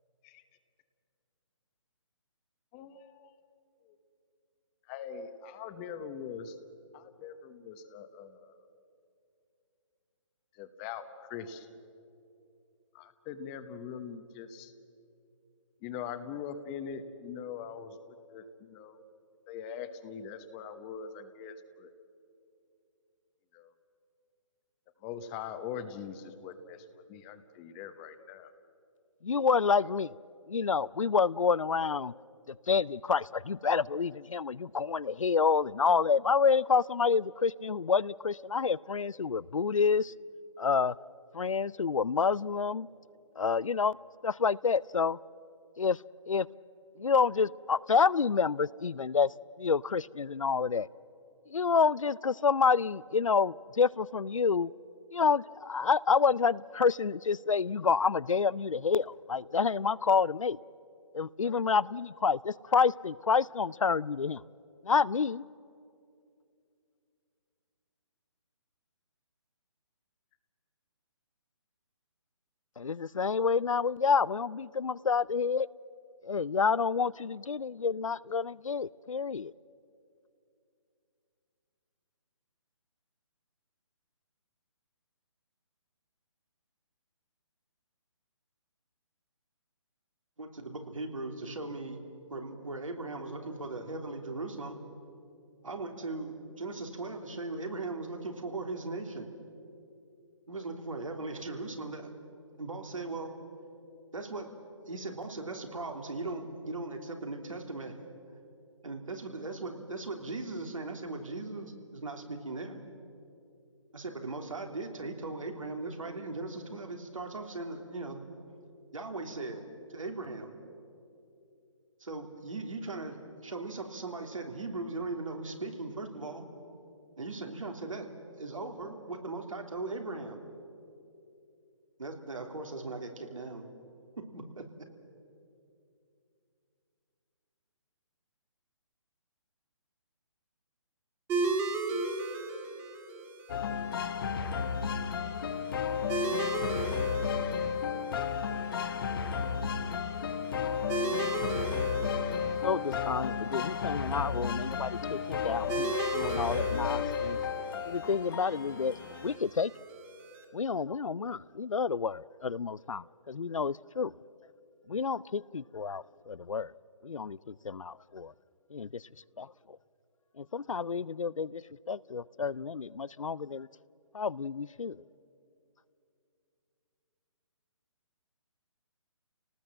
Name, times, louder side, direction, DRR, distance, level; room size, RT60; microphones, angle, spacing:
voice 1, 2.7-3.3 3.9-4.0 4.9-6.6 6.9-8.5 10.6-11.7 12.9-14.7 15.8-18.0 18.3-19.0 19.5-21.9 23.5-23.7 25.0-28.5 61.4-61.6, left 7 dB, 20° left, 10 dB, 1.1 m, -42 dB
voice 2, 29.2-30.1 30.5-32.1 32.5-40.1 40.6-40.9 41.3-42.9 43.4-44.0 44.2-45.2 45.8-46.5 47.0-50.9 51.5-54.7 55.1-60.6 61.1-64.4 64.8-65.4 72.8-75.7 76.2-79.5 152.6-157.4 157.8-159.0 159.2-159.7 160.5-164.1 164.9-166.7 167.0-168.3 168.7-169.0 169.4-169.5 170.4-173.7 174.1-175.0, left 5 dB, 85° left, 22 dB, 0.5 m, -28 dB
voice 3, 90.4-92.0 92.3-94.8 95.6-99.3 100.5-102.1 102.6-103.3 104.1-104.5 104.9-108.0 108.8-112.8 113.9-118.3 118.9-119.6 119.9-120.5 122.0-126.5 127.2-128.1 128.4-130.4 132.0-133.6 134.2-134.7, right 3 dB, 80° right, 4 dB, 3.2 m, -38 dB
sound 1, 141.3-160.4, right 3 dB, 15° right, 2.2 m, -38 dB
sound 2, 143.5-159.4, left 6 dB, 45° left, 1.1 m, -33 dB
30.0 x 19.0 x 7.6 m, 2.6 s
figure-of-eight pair, 145°, 17 cm